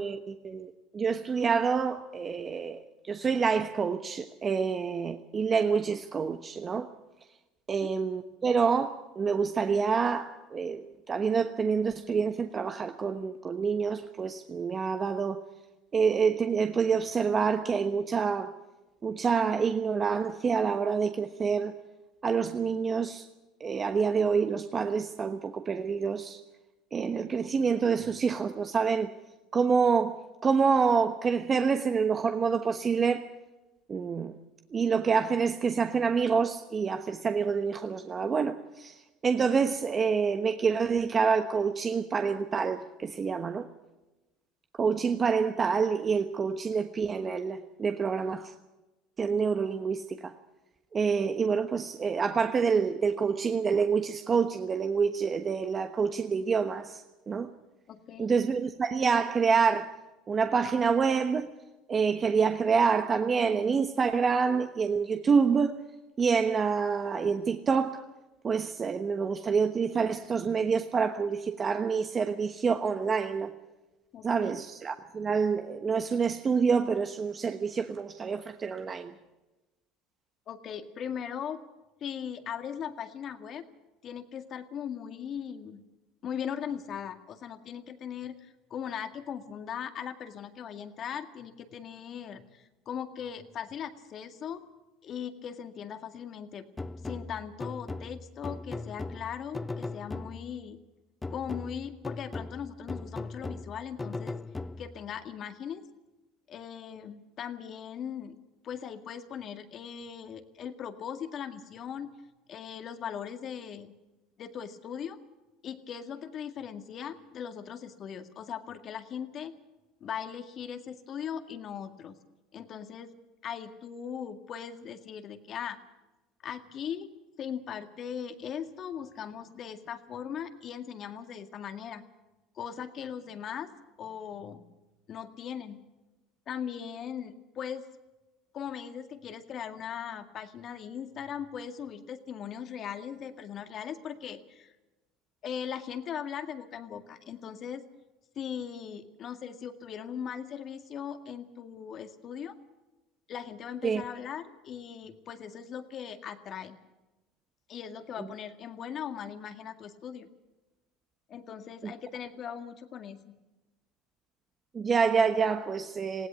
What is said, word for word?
yo he estudiado, eh, yo soy life coach eh, y languages coach, ¿no? Eh, pero me gustaría, eh, habiendo, teniendo experiencia en trabajar con, con niños, pues me ha dado, eh, he, he podido observar que hay mucha, mucha ignorancia a la hora de crecer a los niños. Eh, a día de hoy los padres están un poco perdidos en el crecimiento de sus hijos, no saben cómo, cómo crecerles en el mejor modo posible, y lo que hacen es que se hacen amigos, y hacerse amigo de un hijo no es nada bueno. Entonces eh, me quiero dedicar al coaching parental, que se llama, ¿no? Coaching parental y el coaching de P N L, de programación neurolingüística. Eh, y bueno, pues eh, aparte del, del coaching, del languages coaching, del language, del coaching de idiomas, ¿no? Okay. Entonces me gustaría crear una página web, eh, quería crear también en Instagram y en YouTube y en, uh, y en TikTok, pues eh, me gustaría utilizar estos medios para publicitar mi servicio online, ¿sabes? O sea, al final no es un estudio, pero es un servicio que me gustaría ofrecer online. Ok, primero, si abres la página web, tiene que estar como muy, muy bien organizada. O sea, no tiene que tener como nada que confunda a la persona que vaya a entrar. Tiene que tener como que fácil acceso y que se entienda fácilmente, sin tanto texto, que sea claro, que sea muy, como muy, porque de pronto a nosotros nos gusta mucho lo visual, entonces que tenga imágenes. Eh, también... pues ahí puedes poner eh, el propósito, la misión, eh, los valores de, de tu estudio y qué es lo que te diferencia de los otros estudios. O sea, por qué la gente va a elegir ese estudio y no otros. Entonces, ahí tú puedes decir de que, ah, aquí se imparte esto, buscamos de esta forma y enseñamos de esta manera, cosa que los demás o no tienen. También, pues, como me dices que quieres crear una página de Instagram, puedes subir testimonios reales de personas reales, porque eh, la gente va a hablar de boca en boca. Entonces, si, no sé, si obtuvieron un mal servicio en tu estudio, la gente va a empezar sí. a hablar y pues eso es lo que atrae. Y es lo que va a poner en buena o mala imagen a tu estudio. Entonces, hay que tener cuidado mucho con eso. Ya, ya, ya, pues... Eh...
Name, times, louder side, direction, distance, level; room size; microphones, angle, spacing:
voice 1, 0.0-6.9 7.7-15.4 15.9-18.5 19.0-21.7 22.2-23.3 23.6-26.4 26.9-29.1 29.5-33.3 33.9-34.3 34.7-43.7 44.8-48.5 49.2-50.3 50.9-57.5 58.2-59.9 60.3-61.5 61.9-65.7 66.2-68.0 68.4-73.5 74.2-79.1 153.8-154.0 158.2-158.3 161.8-161.9 164.7-166.3, right 5 dB, 30° right, 1.1 m, -27 dB
voice 2, 57.9-58.4 74.1-74.5 80.5-81.6 82.0-83.6 84.0-85.9 86.2-94.6 95.0-96.7 97.0-100.8 101.3-104.4 104.8-105.8 106.5-108.3 108.6-112.1 112.5-113.9 114.4-115.2 115.6-119.6 120.0-122.2 122.5-123.1 123.4-125.8 126.4-127.1 127.4-132.1 132.6-133.7 134.0-134.7 135.1-135.9 136.5-137.8 138.5-144.7 145.4-147.8 148.4-152.6 153.3-156.8 157.7-160.3 161.3-163.4, left 8 dB, 50° left, 2.0 m, -39 dB
sound 1, 96.8-100.6 101.2-105.1, left 3 dB, 15° left, 0.6 m, -39 dB
19.5 x 16.5 x 8.4 m
hypercardioid pair, 85°, 0 cm